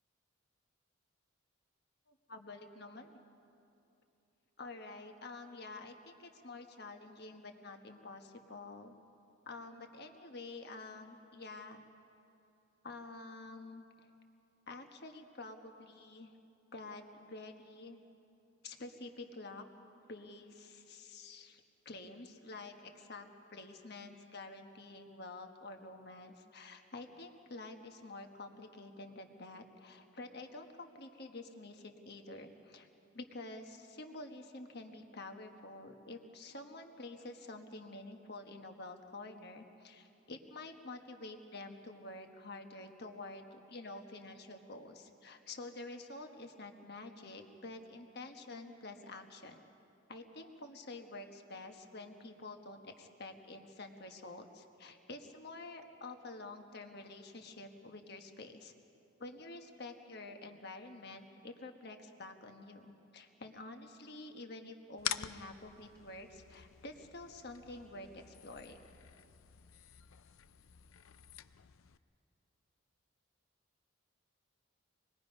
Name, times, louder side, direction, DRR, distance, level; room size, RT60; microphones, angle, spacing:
voice 1, 2.1-3.2 4.6-8.9 9.5-11.8 12.8-13.8 14.7-16.3 16.7-18.0 18.6-19.6 20.1-32.9 33.1-49.6 50.1-58.7 59.2-68.8, left 2 dB, 50° left, 5 dB, 1.4 m, -49 dB
sound 1, 65.0-72.0, left 11 dB, 80° left, 0.5 m, -46 dB
25.5 x 20.5 x 5.4 m, 2.7 s
head